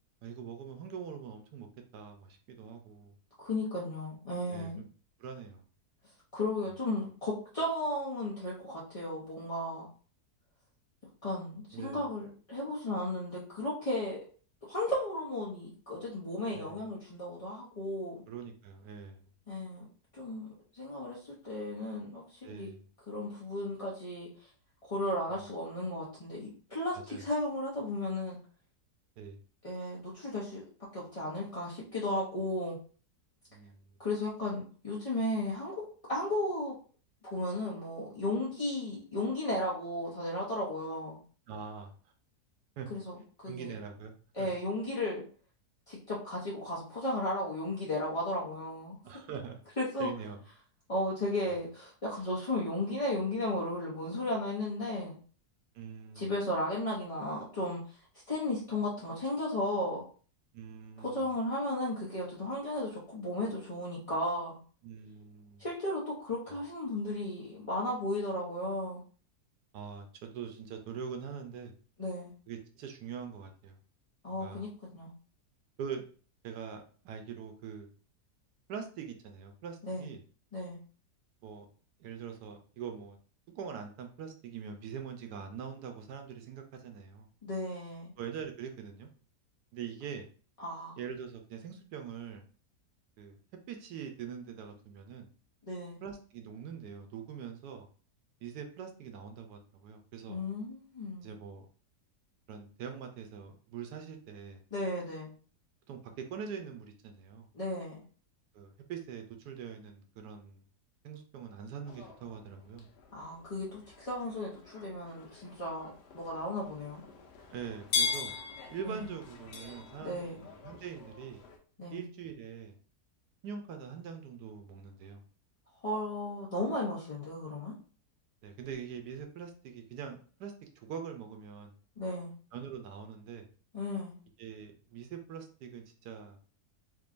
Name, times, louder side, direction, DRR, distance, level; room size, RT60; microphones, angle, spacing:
voice 1, 0.2-1.7 1.9-3.2 4.5-4.9 5.2-5.6 11.7-12.1 16.5-16.8 18.3-19.3 22.4-22.9 25.3-25.4 26.9-27.2 29.2-29.4 33.5-34.0 41.5-41.9 42.8-42.9 43.4-44.1 44.4-44.5 49.0-49.6 50.0-50.4 55.7-56.3 60.5-61.2 64.8-65.6 66.5-66.6 69.7-71.7 72.5-73.8 74.3-74.6 75.8-76.0 76.4-77.9 78.7-80.2 81.4-81.7 82.0-83.2 83.5-87.3 88.2-89.1 89.7-90.3 91.0-92.4 93.2-93.4 93.7-95.3 96.0-97.9 98.4-100.4 101.2-101.7 102.5-104.6 105.9-107.5 108.5-110.6 111.0-112.9 117.5-118.3 118.7-121.4 121.9-122.7 123.4-125.2 128.4-131.7 132.5-133.5 134.4-136.4, right 7 dB, 85° right, 5 dB, 1.2 m, -43 dB
voice 2, 3.4-4.8 6.3-9.9 11.2-14.2 14.6-18.2 19.5-19.9 20.1-21.2 21.4-22.7 23.1-24.3 24.8-28.4 29.6-30.6 30.9-32.8 34.0-36.8 37.2-41.2 42.9-43.2 43.4-43.7 44.3-45.2 45.9-49.0 49.8-50.1 50.9-55.2 56.1-57.8 58.3-60.0 61.0-64.6 65.6-69.0 72.0-72.3 74.2-75.1 79.8-80.1 80.5-80.8 87.4-88.1 90.6-91.0 95.7-96.0 100.3-101.3 104.7-105.3 107.5-108.0 113.1-117.0 118.8-119.1 120.0-120.4 121.8-122.0 125.8-127.7 132.0-132.3 133.7-134.1, left 1 dB, 40° left, -7 dB, 0.5 m, -35 dB
sound 1, 111.9-121.6, left 5 dB, 85° left, 1.3 m, -40 dB
3.7 x 3.0 x 2.5 m, 0.41 s
omnidirectional pair, 1.7 m